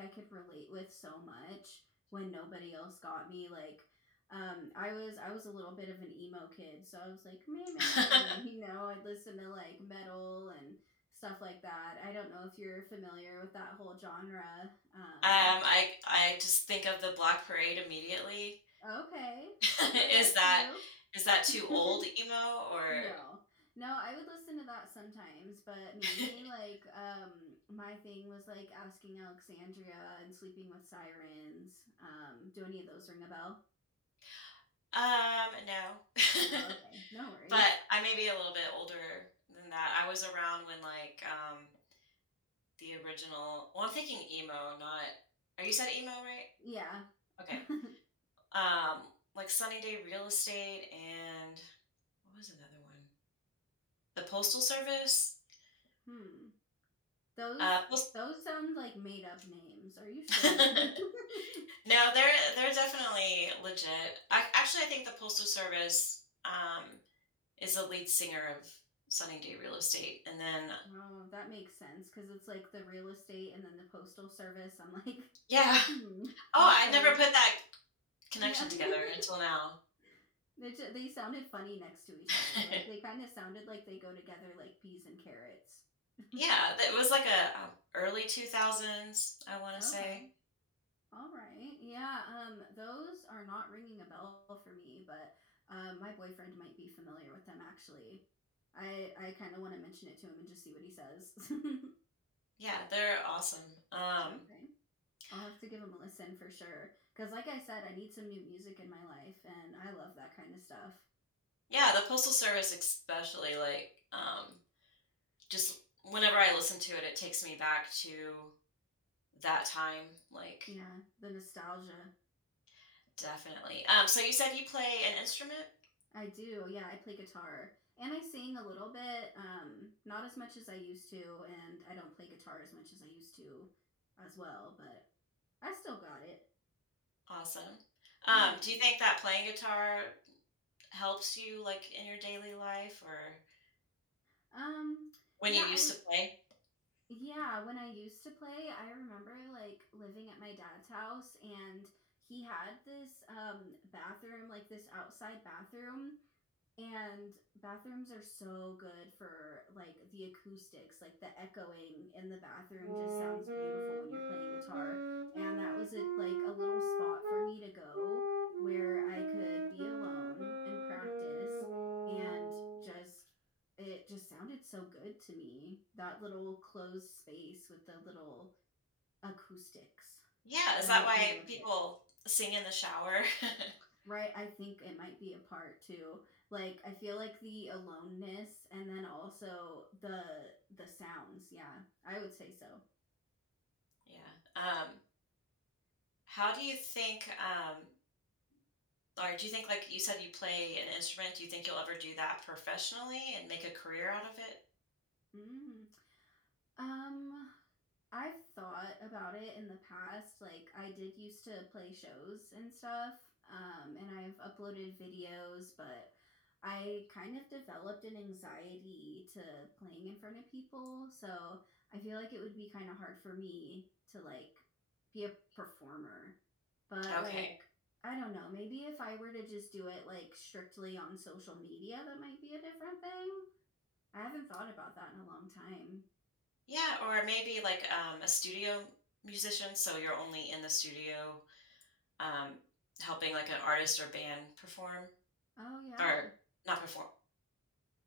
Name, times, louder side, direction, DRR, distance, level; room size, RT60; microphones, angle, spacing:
voice 1, 0.0-1.8 2.1-3.7 4.0-10.7 11.1-15.5 18.8-19.5 19.8-20.8 21.5-22.1 22.9-33.6 36.5-37.6 46.6-47.1 47.5-48.0 56.1-56.5 57.4-57.7 58.1-61.6 70.8-75.3 75.9-76.3 76.6-77.2 78.4-79.1 80.0-80.3 80.6-85.8 86.3-86.4 89.7-90.3 91.1-98.2 98.7-101.9 104.2-104.7 105.3-106.9 107.2-111.0 120.7-122.1 126.1-127.7 128.0-133.7 134.2-135.0 135.6-136.4 138.3-138.8 144.5-145.1 145.5-145.9 147.1-151.9 152.2-156.1 156.8-168.2 168.6-171.6 172.1-173.2 173.8-178.5 179.2-180.3 180.8-181.7 184.0-192.8 205.3-206.4 206.8-207.6 208.1-223.8 224.1-224.4 225.1-225.3 225.6-226.3 226.9-227.5 228.0-233.4 234.1-236.0 245.6-246.3, left 1 dB, 15° left, -2 dB, 0.5 m, -48 dB
voice 2, 7.8-8.4 15.2-18.5 19.6-22.0 22.3-23.1 26.0-26.3 34.2-34.6 34.9-36.7 36.9-37.1 37.5-41.7 42.8-45.1 45.6-46.4 47.5-47.6 48.5-49.1 49.3-51.7 52.3-53.1 54.3-55.3 57.6-58.0 60.3-60.9 61.9-66.2 66.4-67.0 67.6-68.8 69.1-70.8 75.5-75.9 76.5-77.5 78.3-79.7 82.3-82.8 86.4-90.2 102.6-104.4 105.2-105.4 111.7-113.8 114.1-114.6 115.5-115.7 116.0-118.5 119.4-120.7 123.2-125.6 137.3-137.8 138.2-140.1 140.9-143.4 145.4-146.3 180.4-181.9 182.2-183.7 194.1-195.0 196.3-197.9 199.2-204.5 227.1-227.5 236.7-238.9 239.2-241.4 242.2-242.6 243.0-245.1 246.0-246.2 246.6-247.0, left 3 dB, 60° left, 1 dB, 0.9 m, -33 dB
sound 1, 162.8-167.5 167.9-172.9, right 1 dB, 45° right, 0.5 m, -39 dB
2.9 x 2.4 x 2.4 m, 0.35 s
head